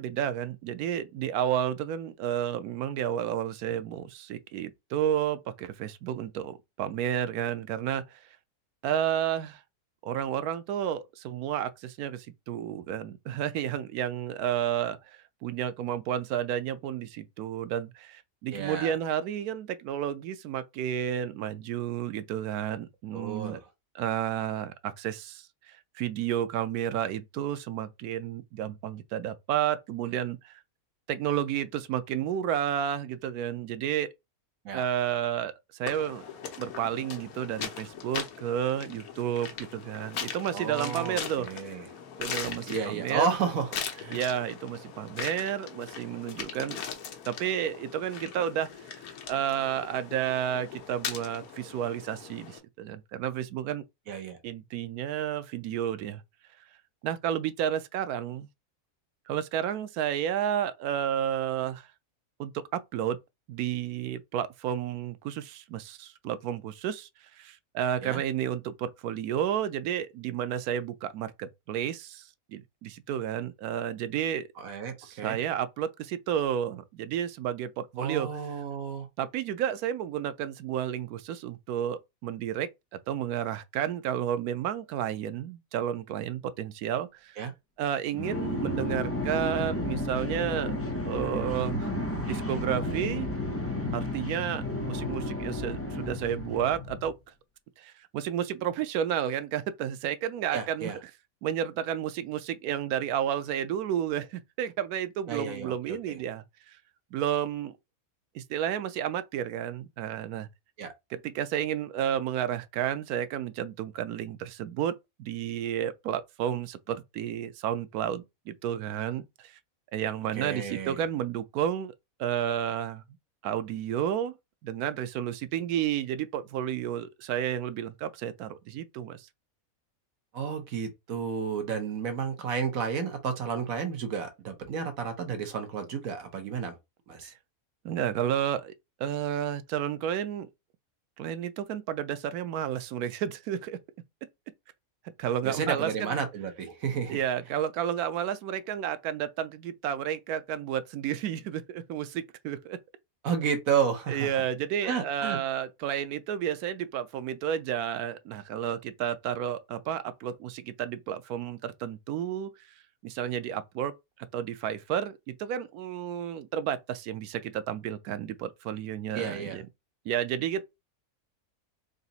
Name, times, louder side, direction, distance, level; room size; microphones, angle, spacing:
voice 1, 0.0-8.2 8.8-9.6 10.0-23.6 23.9-30.6 31.1-34.1 34.7-36.2 36.6-41.5 42.2-43.3 44.1-46.8 47.2-49.0 49.3-53.8 54.4-56.2 57.0-58.5 59.3-61.9 62.4-63.2 63.5-67.1 67.4-74.5 75.0-78.4 79.2-82.7 83.1-87.4 87.8-90.7 91.0-91.9 92.3-93.3 93.9-97.1 97.8-100.9 101.4-106.8 107.1-107.7 108.3-110.5 111.1-119.6 119.9-121.9 122.2-123.0 123.4-124.3 124.6-129.3 137.2-137.3 137.8-138.7 139.0-140.5 141.2-143.8 145.2-146.2 147.1-152.8 154.1-162.5 163.0-163.9 164.3-169.6 170.1-170.6, right 10 dB, 90° right, 1.1 m, -31 dB
voice 2, 18.5-19.0 23.1-23.6 34.6-34.8 40.5-41.9 42.7-44.2 54.1-54.4 68.0-68.2 74.6-75.4 78.0-79.1 87.4-87.5 100.5-101.0 105.3-106.2 110.8-110.9 120.4-121.0 130.3-136.8 137.1-137.3 145.4-147.2 153.2-154.3 154.8-155.4 169.1-169.6, right 6 dB, 70° right, 1.3 m, -32 dB
sound 1, 35.9-52.6, left 7 dB, 75° left, 1.3 m, -40 dB
sound 2, 88.1-97.1, left 1 dB, 15° left, 0.7 m, -32 dB
3.9 x 2.4 x 4.0 m
omnidirectional pair, 1.5 m